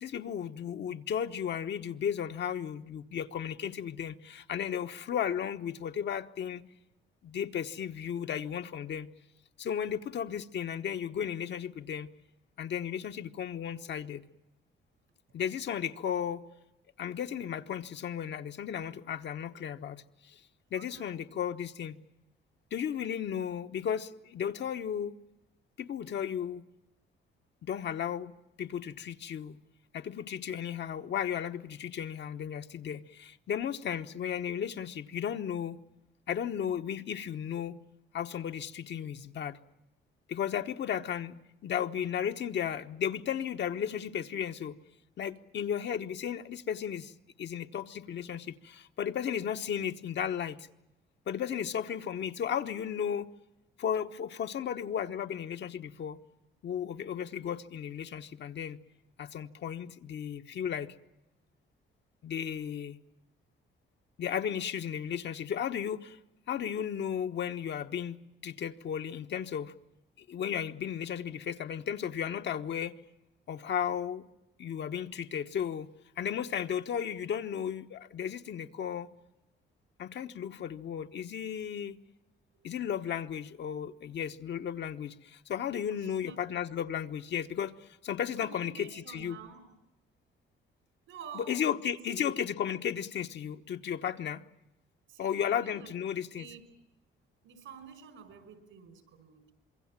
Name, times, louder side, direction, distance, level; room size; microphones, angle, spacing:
voice 1, 0.0-6.6 7.2-9.1 9.6-12.1 12.6-14.2 15.3-16.4 17.0-20.4 20.7-21.9 22.7-25.1 25.8-26.6 27.6-29.6 29.9-35.8 36.3-37.8 38.1-39.6 40.3-44.7 45.2-47.1 47.4-50.7 51.3-53.3 53.8-56.2 56.6-58.8 59.2-60.9 62.2-63.0 64.2-66.2 66.5-68.2 68.4-69.7 70.2-73.0 73.5-74.2 74.6-75.9 76.2-79.1 80.0-82.0 82.6-89.4 91.3-94.4 95.2-96.5, left 8 dB, 60° left, 1.2 m, -34 dB
voice 2, 20.7-21.1 82.6-82.7 83.0-83.4 85.9-86.4 88.4-89.7 91.1-91.6 92.1-92.3 95.1-95.9 96.3-96.6 97.4-99.5, right 7 dB, 80° right, 5.4 m, -49 dB
26.0 x 22.5 x 7.5 m
cardioid pair, 90°, 20 cm